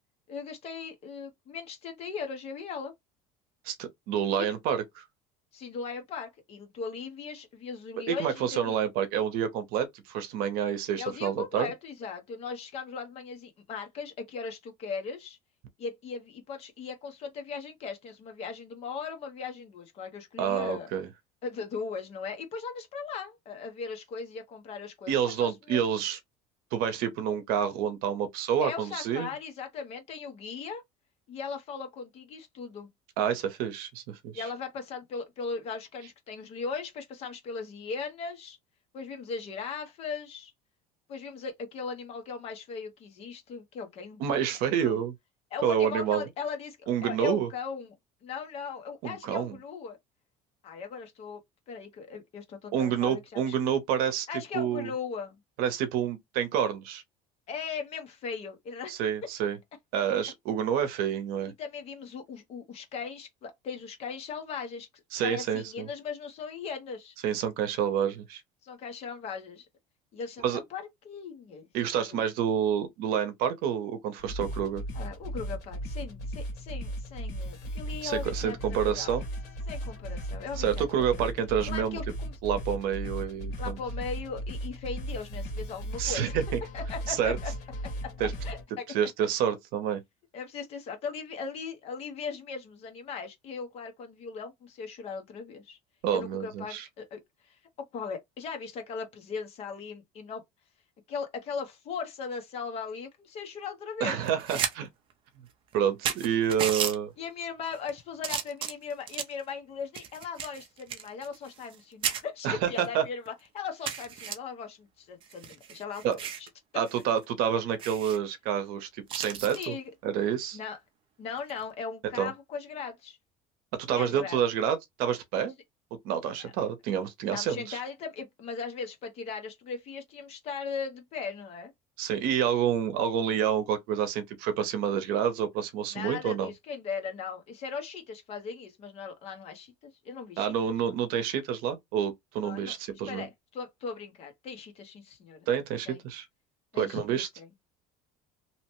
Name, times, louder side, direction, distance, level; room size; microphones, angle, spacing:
voice 1, 0.3-2.9 4.4-4.5 5.5-8.8 11.0-15.4 15.8-20.9 21.4-25.8 28.6-30.8 31.3-32.9 34.3-38.6 38.9-40.5 41.1-44.2 44.8-45.0 45.5-46.8 47.0-47.9 48.2-50.0 50.6-51.4 51.7-53.5 54.3-55.4 57.5-58.9 61.6-64.9 65.2-67.1 68.6-69.7 70.1-71.7 72.1-72.2 74.9-79.2 79.7-81.3 81.7-82.4 83.6-86.4 86.7-87.5 88.0-88.1 88.4-88.8 90.3-95.8 96.1-97.2 97.5-100.4 101.1-104.3 107.2-116.5 119.5-119.9 120.5-120.8 121.2-123.2 123.9-124.4 126.4-126.5 127.3-131.7 135.9-140.7 142.4-142.7 143.1-145.5 145.9-146.0 146.7-147.5, left 5 dB, 40° left, 0.8 m, -38 dB
voice 2, 3.6-5.0 8.1-11.7 20.4-21.1 25.1-26.2 26.7-29.3 33.2-34.5 44.2-45.1 45.6-46.3 46.9-47.5 49.0-49.6 52.7-54.3 54.5-54.9 55.6-57.0 58.9-59.6 59.9-61.5 65.1-65.9 67.2-68.4 70.4-70.6 71.7-74.8 78.0-79.2 80.6-82.0 82.4-83.8 86.0-86.6 87.1-87.4 88.2-88.3 88.9-90.0 96.0-96.8 104.0-104.9 105.7-107.1 112.4-113.0 116.0-116.2 116.7-119.7 120.0-120.6 122.1-122.3 123.7-125.5 126.0-127.8 132.0-136.5 140.4-143.3 145.5-146.3 146.7-147.3, right 8 dB, 65° right, 0.8 m, -28 dB
sound 1, 74.2-88.6, right 1 dB, 75° left, 1.2 m, -36 dB
sound 2, 104.2-104.7 105.1-105.2 105.7-105.8 106.0-106.9 107.6-107.9 108.2-109.4 109.9-111.8 112.0-112.2 112.8-112.9 113.2-113.3 113.8-114.3 115.2-116.5 116.9-117.0 117.3-117.4 117.8-118.2 119.1-119.7 121.4-121.6, right 8 dB, 35° right, 0.5 m, -34 dB
2.9 x 2.1 x 2.9 m
cardioid pair, 170°, 16 cm